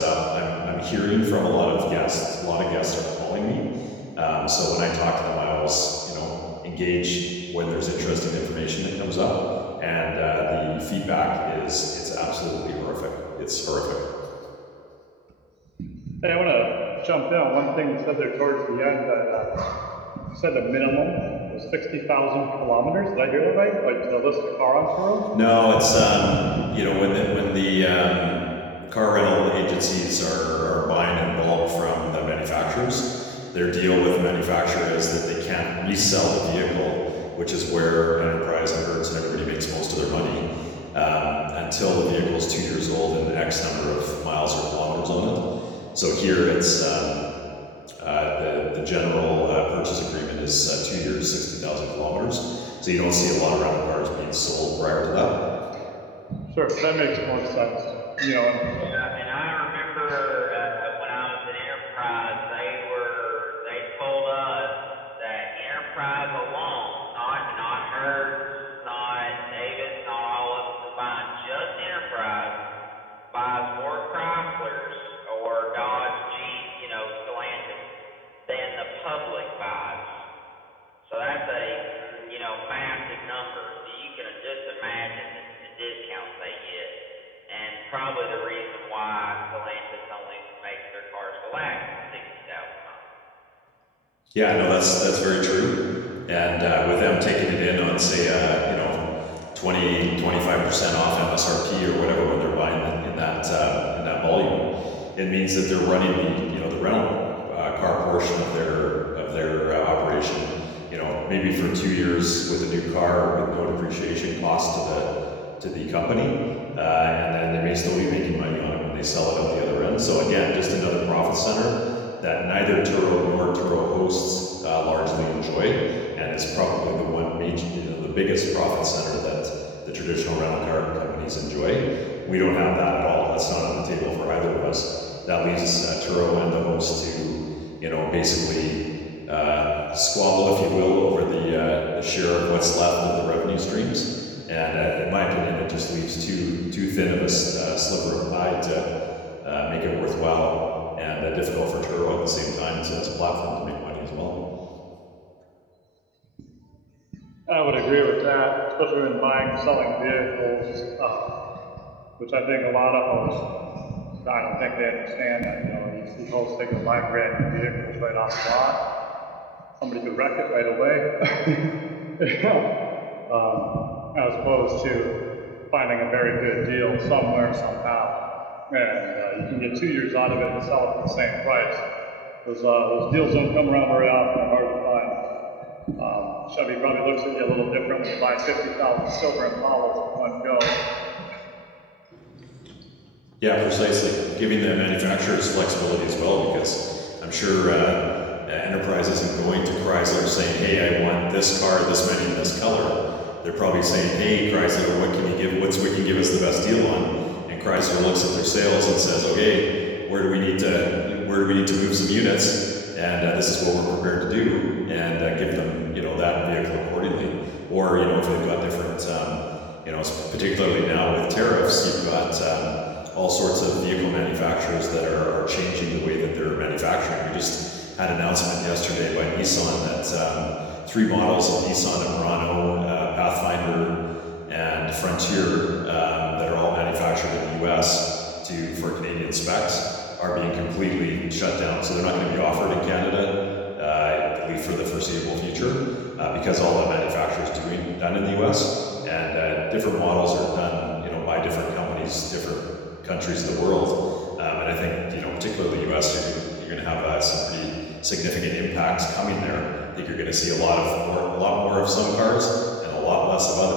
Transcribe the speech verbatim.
uh, I'm, I'm hearing from a lot of guests. A lot of guests are calling me. Um, so when I talk to them, I always, you know, engage when there's interesting information that comes up. And uh, the feedback is, it's absolutely horrific. It's horrific. Hey, I want to jump in. One thing you said there towards the end that uh, you said the minimum was sixty thousand kilometers. Did I hear that right? Like to list a car on the road? No, it's, um, you know, when the, when the um, car rental agencies are, are buying in bulk from the manufacturers, their deal with the manufacturer is that they can't resell the vehicle, which is where Enterprise and Hertz and everybody makes most of their money, um, until the vehicle is two years old and X number of miles or kilometers on it. So here it's, um, uh, the, the general uh, purchase agreement is uh, two years, sixty thousand kilometers. So you don't see a lot of rental cars being sold prior to that. Sure, that makes more sense. You know, yeah, and I remember uh, when I was at Enterprise, they were, they told us that Enterprise alone, not, not Hertz, not Davis, not all of them combined, just Enterprise, buys more Chryslers or Dodge, Jeep, you know, Stellantis, than the public buys. So that's a, you know, massive number. So you can just imagine the, the discounts they get. And probably the reason why Stellantis only makes their cars go last sixty thousand miles. Yeah, no, that's that's very true. And uh, with them taking it in on, say, uh, you know, twenty, twenty-five percent off M S R P or whatever when they're buying in that uh, in that volume, it means that they're running the, you know, the rental uh, car portion of their of their uh, operation, you know, maybe for two years with a new car with no depreciation cost to the to the company, uh, and then they may still be making money on it when they sell it out the other end. So again, just another profit center that neither Turo nor Turo hosts uh, largely enjoy, and it's probably the one major, you know, the biggest profit center that the traditional rental car companies enjoy. We don't have that at all. That's not on the table for either of us. That leaves uh, Turo and the host to, you know, basically uh, squabble, if you will, over the, uh, the share of what's left of the revenue streams. And uh, in my opinion, it just leaves too too thin of a uh, sliver of pie to uh, make it worthwhile, and uh, difficult for Turo at the same time to, as a platform to make money as well. I would agree with that, especially when buying and selling vehicles, uh, which I think a lot of hosts, I don't think they understand that. You know, you see hosts taking to buy brand new vehicles right off the lot, somebody could wreck it right away. um, as opposed to finding a very good deal somewhere, somehow. And uh, you can get two years out of it and sell it for the same price. Those, uh, those deals don't come around very often, they're hard to find. Um, Chevy probably looks at you a little different when you buy fifty thousand Silver Impalas in one go. Yeah, precisely. Giving the manufacturers flexibility as well, because I'm sure uh, Enterprise isn't going to Chrysler saying, hey, I want this car, this many, in this color. They're probably saying, hey, Chrysler, what can you give, what's we can give us the best deal on? And Chrysler looks at their sales and says, okay, where do we need to, where do we need to move some units? And uh, this is what we're prepared to do, and uh, give them, you know, that vehicle accordingly. Or, you know, if they've got different, um, you know, particularly now with tariffs, you've got um, all sorts of vehicle manufacturers that are, are changing the way that they're manufacturing. We just had an announcement yesterday by Nissan that um, three models of Nissan and Murano, uh, Pathfinder, and Frontier um, that are all manufactured in the U S to for Canadian specs are being completely shut down. So they're not going to be offered in Canada, uh, at least for the foreseeable future, uh, because all the manufacturers doing done in the U S and uh, different models are done, you know, by different companies, different countries of the world. Um, and I think, you know, particularly the U S, you're, you're going to have uh, some pretty significant impacts coming there. I think you're going to see a lot of more, a lot more of some cars and a lot less of others.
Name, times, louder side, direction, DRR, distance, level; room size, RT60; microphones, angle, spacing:
voice 1, 0.0-6.3 6.6-7.2 7.5-9.3 9.8-13.1 13.4-14.0 25.3-26.4 26.7-28.4 28.9-47.3 48.0-55.3 94.4-95.7 96.3-99.0 99.2-107.0 107.5-115.0 115.6-116.3 116.8-129.4 129.9-138.8 139.3-149.0 149.4-150.5 151.0-154.3 193.4-198.0 198.5-209.6 210.1-212.5 213.0-219.4 219.9-222.7 223.1-233.9 234.5-239.8 240.2-243.3 243.8-252.6 253.0-259.6 260.0-263.7, left 1 dB, 90° left, -1 dB, 1.8 m, -23 dB
voice 2, 16.1-16.7 17.0-20.0 20.3-21.2 21.5-25.2 25.8-25.9 26.3-26.4 55.7-55.8 56.3-57.9 58.2-58.8 157.5-161.3 162.2-163.4 163.8-163.9 164.1-168.9 169.8-171.7 172.2-172.7 173.3-173.9 174.1-175.1 175.7-178.2 178.7-181.8 182.5-185.4 185.9-191.4, right 3 dB, 65° right, 5 dB, 1.0 m, -23 dB
voice 3, 58.7-64.7 65.2-72.5 73.3-77.8 78.5-80.3 81.1-85.4 85.8-86.9 87.5-91.8 92.1-92.2 92.5-93.0 192.1-192.8 193.3-193.4, equal, 5° right, -2 dB, 1.7 m, -30 dB
14.0 x 8.2 x 4.8 m, 2.7 s
wide cardioid pair, 120°, 19 cm